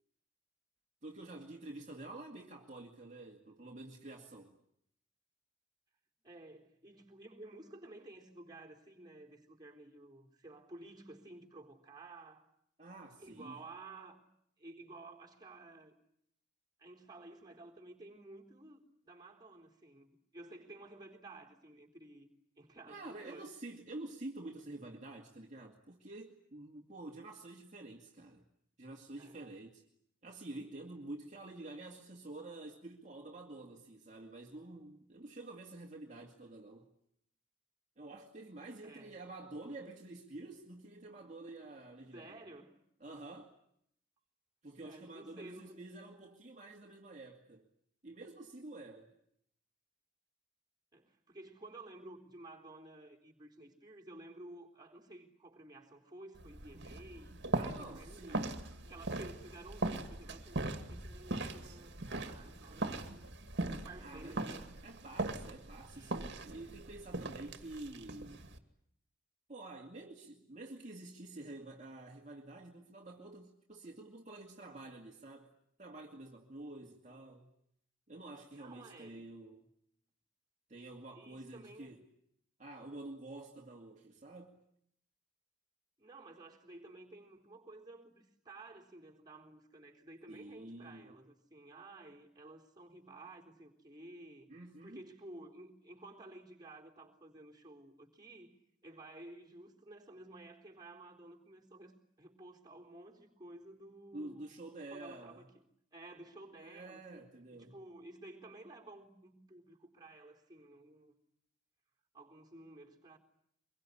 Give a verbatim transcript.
Pelo que eu já vi de entrevista dela, ela é bem católica, né? Pelo menos de criação. É, e tipo, e, e música também tem esse lugar, assim, né? Desse lugar meio, sei lá, político, assim, de provocar. Ah, Igual sim. a. i- Igual, acho que a. A gente fala isso, mas ela também tem muito da Madonna, assim. Eu sei que tem uma rivalidade, assim, entre, entre as Cara, eu não duas. sinto, eu não sinto muito essa rivalidade, tá ligado? Porque, hum, pô, gerações diferentes, cara. Gerações É, diferentes. Assim, eu entendo muito que a Lady Gaga é a sucessora espiritual da Madonna, assim, sabe? Mas não, eu não chego a ver essa rivalidade toda, não. Eu acho que teve mais entre a é. Madonna e a Britney Spears do que entre a Madonna e a Lady Gaga. Sério? Aham. Porque eu acho que a É, não Madonna e a sei, eu Britney Spears não. eram um pouquinho mais da mesma época. E mesmo assim não era. Porque, tipo, quando eu lembro de Madonna e Britney Spears, eu lembro, ah, não sei qual premiação foi, se foi V M A, se foi Não, Grammy, sim. que elas fez- fizeram juntas, e basicamente ela fez ah, então elas são Ah, parceiras, né? é, é fácil, é fácil, sim. E tem que pensar também que, pô, aí mesmo, mesmo que existisse a riva- a rivalidade, no final da conta, tipo assim, é todo mundo colega de trabalho ali, sabe? Trabalha com a mesma coisa e tal. Eu não acho que Não, realmente é. tem, tem alguma E isso coisa de também. que, ah, uma não gosta da outra, sabe? Não, mas eu acho que isso daí também tem muito uma coisa publicitária, assim, dentro da música, né? Que isso daí também rende pra elas, Sim. assim, ai, elas são rivais, não sei o quê. Porque, Uhum. tipo, en- enquanto a Lady Gaga tava fazendo show aqui, e vai justo nessa mesma época, e vai a Madonna começou a res- repostar um monte de coisa Do, do do show de quando ela tava dela. aqui. É, do show dela, É, assim. E, entendeu? tipo, isso daí também leva um, um público pra ela, assim, um- alguns números pra.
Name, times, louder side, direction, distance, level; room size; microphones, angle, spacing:
voice 1, 1.0-4.6 12.8-13.6 22.9-28.5 28.8-29.8 30.2-36.9 38.0-42.4 43.0-43.5 44.6-47.7 48.0-49.1 57.5-58.6 62.4-63.1 64.0-64.4 64.8-68.5 69.5-75.5 75.8-77.5 78.1-79.7 80.7-82.0 82.6-84.6 90.3-91.2 94.5-95.0 104.1-105.5 106.5-107.8, right 2 dB, 35° right, 2.3 m, -49 dB
voice 2, 6.2-12.5 13.2-14.3 14.6-15.9 16.8-22.3 22.6-23.5 29.2-29.5 38.8-39.2 42.1-42.9 44.8-45.8 50.9-58.5 58.9-62.0 62.2-63.3 63.8-64.7 65.9-66.3 78.5-79.3 81.1-82.0 86.0-94.5 94.8-98.6 98.8-104.5 104.9-105.5 105.9-107.2 107.5-111.1 112.1-113.2, right 2 dB, 20° right, 4.0 m, -53 dB
sound 1, 56.4-68.6, right 2 dB, 55° right, 2.3 m, -40 dB
24.5 x 22.5 x 10.0 m
head